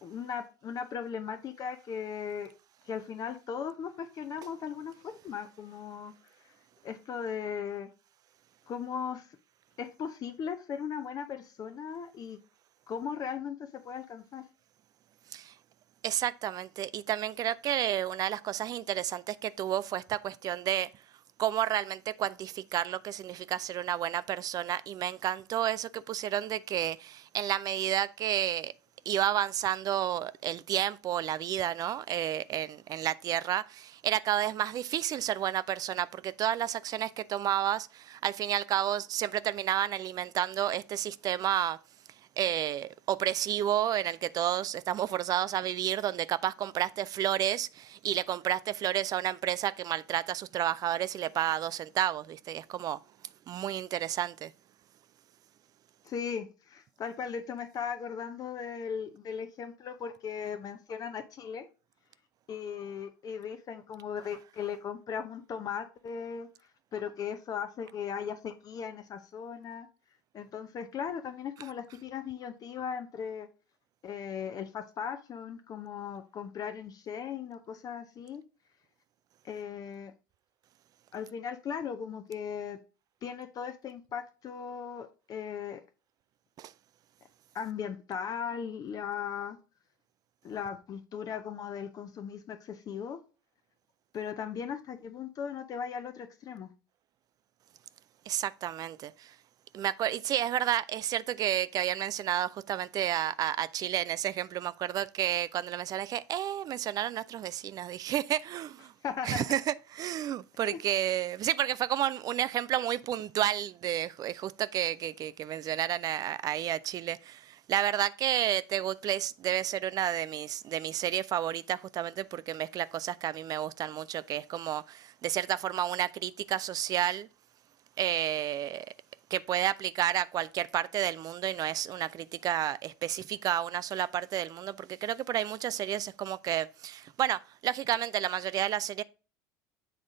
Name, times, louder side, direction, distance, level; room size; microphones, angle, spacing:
voice 1, 0.0-2.5 2.8-6.1 6.8-7.9 8.7-9.4 9.8-12.4 12.9-14.4 56.0-61.7 62.5-66.5 66.9-69.9 70.3-73.5 74.0-78.4 79.4-80.1 81.1-82.8 83.2-85.8 87.5-89.6 90.4-93.2 94.1-96.7 109.0-109.6 110.6-110.8, left 7 dB, 35° left, 0.6 m, -38 dB
voice 2, 16.0-20.9 21.4-28.7 29.1-41.8 42.4-53.0 53.5-54.5 86.6-86.7 98.3-99.3 99.7-108.9 109.2-127.3 128.0-128.9 129.3-139.0, right 11 dB, 35° right, 0.4 m, -31 dB
7.9 x 3.7 x 3.7 m
figure-of-eight pair, 70°, 11 cm